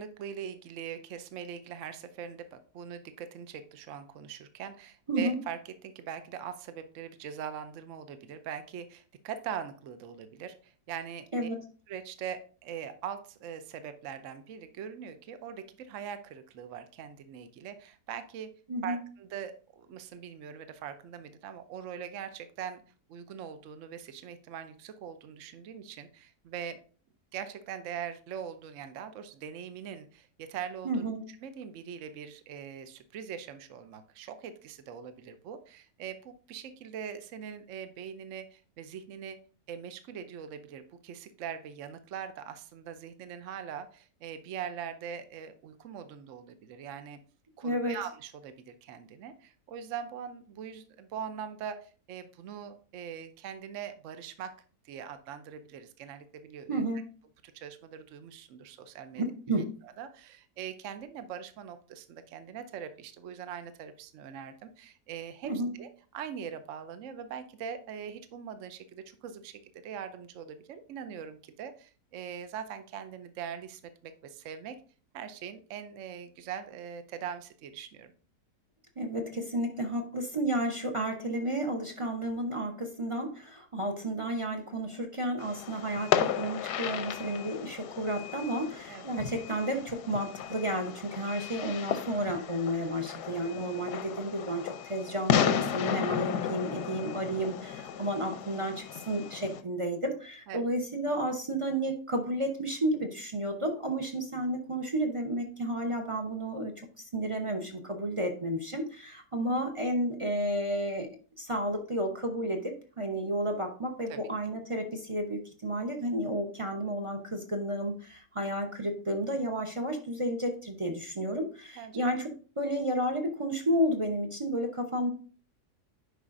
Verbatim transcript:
ile ilgili, kesme ile ilgili her seferinde bak bunu dikkatini çekti şu an konuşurken Hı ve hı. fark ettin ki belki de alt sebepleri bir cezalandırma olabilir. Belki dikkat dağınıklığı da olabilir. Yani, eee, Evet. süreçte, eee, alt, eee, sebeplerden biri görünüyor ki oradaki bir hayal kırıklığı var kendinle ilgili. Belki Hı hı. farkında mısın bilmiyorum ya da farkında mıydın ama o role gerçekten uygun olduğunu ve seçilme ihtimalinin yüksek olduğunu düşündüğün için ve gerçekten değerli olduğunu, yani, daha doğrusu deneyiminin yeterli Hı olduğunu hı. düşünmediğin biriyle bir, eee, sürpriz yaşamış olmak, şok etkisi de olabilir bu. Eee, bu bir şekilde senin, eee, beynini ve zihnini, eee, meşgul ediyor olabilir. Bu kesikler ve yanıklar da aslında zihninin hâlâ, eee, bir yerlerde, eee, uyku modunda olabilir. Yani, korumaya Evet. almış olabilir kendini. O yüzden bu an bu yüz bu anlamda, eee, bunu, eee, kendine barışmak diye adlandırabiliriz. Genellikle biliyor Hı eee, hı. belki bu bu tür çalışmaları duymuşsundur sosyal medya mecrada. Eee, kendinle barışma noktasında kendine terapi, işte, bu yüzden ayna terapisini önerdim. Eee, Hı hepsi hı. aynı yere bağlanıyor ve belki de, eee, hiç ummadığın şekilde çok hızlı bir şekilde de yardımcı olabilir. İnanıyorum ki de, eee, zaten kendini değerli hissetmek ve sevmek her şeyin en, eee, güzel, eee, tedavisi diye düşünüyorum. Evet, kesinlikle haklısın. Yani, şu erteleme alışkanlığımın arkasından, altından, yani, konuşurken aslında hayal kırıklığına çıkıyor olması beni bir şoka uğrattı ama Evet. gerçekten de çok mantıklı geldi. Çünkü her şey ondan sonra olmaya başladı. Yani, normalde dediğim gibi ben çok tez canlı bir insanım. Hemen yapayım, edeyim, arayayım, aman aklımdan çıksın şeklindeydim. Evet. Dolayısıyla aslında, hani, kabul etmişim gibi düşünüyordum ama şimdi seninle konuşunca demek ki hâlâ ben bunu, ııı, çok sindirememişim, kabul de etmemişim. Ama en, eee, sağlıklı yol kabul edip, hani, yola bakmak ve bu Tabii ki. ayna terapisiyle büyük ihtimalle, hani, o kendime olan kızgınlığım, hayal kırıklığım da yavaş yavaş düzelecektir diye düşünüyorum. Bence de. Yani, çok böyle yararlı bir konuşma oldu benim için. Böyle kafam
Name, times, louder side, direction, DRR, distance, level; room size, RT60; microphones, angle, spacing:
voice 1, 0.0-5.6 5.8-11.5 11.9-18.5 18.8-22.8 23.1-26.8 27.3-31.0 31.4-39.4 39.7-47.2 47.6-54.5 54.8-56.8 57.5-59.2 59.8-65.5 65.8-65.9 66.1-74.8 75.1-78.1 88.9-89.1 95.8-95.9 100.5-100.6 114.1-114.2 121.8-122.0, right 8 dB, 60° right, 10 dB, 0.9 m, -42 dB
voice 2, 11.3-11.6 18.7-19.0 30.8-31.2 47.6-48.0 56.7-57.1 59.1-59.7 65.4-65.8 79.0-106.7 107.1-111.1 111.4-122.3 122.6-125.1, right 1 dB, 30° right, 3 dB, 0.6 m, -32 dB
Fireworks, 85.4-99.6, left 9 dB, 90° left, 1.2 m, -34 dB
10.0 x 4.9 x 2.5 m, 0.40 s
omnidirectional pair, 1.7 m